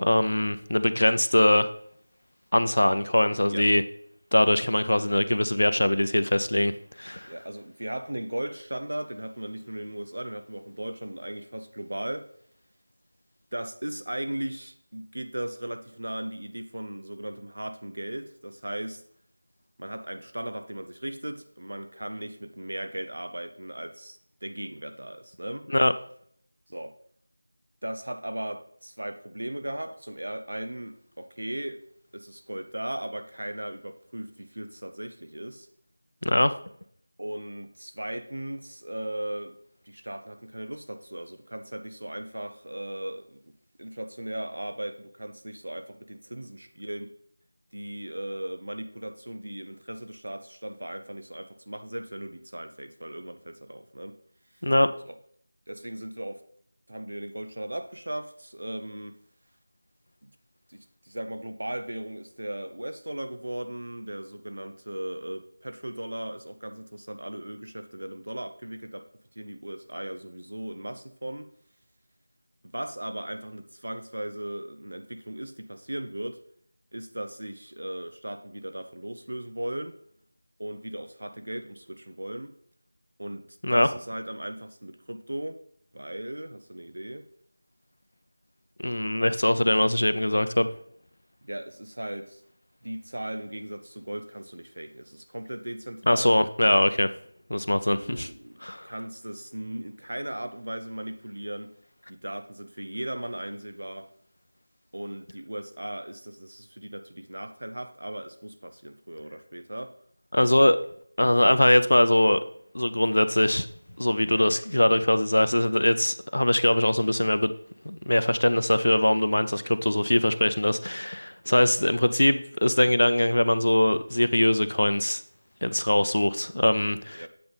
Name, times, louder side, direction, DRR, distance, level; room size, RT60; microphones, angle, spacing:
voice 1, 0.0-1.7 2.5-3.8 4.3-6.7 7.0-7.3 25.7-25.9 36.2-36.5 54.6-54.9 83.6-83.9 88.8-90.7 96.1-97.1 97.5-98.3 98.6-98.9 110.3-110.8 111.2-112.4 112.7-113.7 114.0-117.5 117.8-125.2 125.6-127.3, left 1 dB, 85° left, 12 dB, 0.5 m, -22 dB
voice 2, 7.3-12.3 13.5-19.0 19.8-25.7 26.7-26.9 27.8-31.8 32.1-35.7 37.2-39.6 39.8-47.1 47.7-54.2 54.5-54.6 55.0-55.1 55.7-56.4 56.9-59.1 60.2-60.3 60.7-69.1 69.4-71.5 72.6-76.4 76.9-80.0 80.6-82.6 83.2-85.6 85.9-87.3 91.4-92.4 92.8-96.4 97.9-101.7 102.1-104.1 104.9-109.9 114.3-114.6 121.4-121.6 127.1-127.3, right 1 dB, 70° right, 9 dB, 0.7 m, -37 dB
7.6 x 3.5 x 4.0 m, 0.64 s
figure-of-eight pair, 180°, 0 cm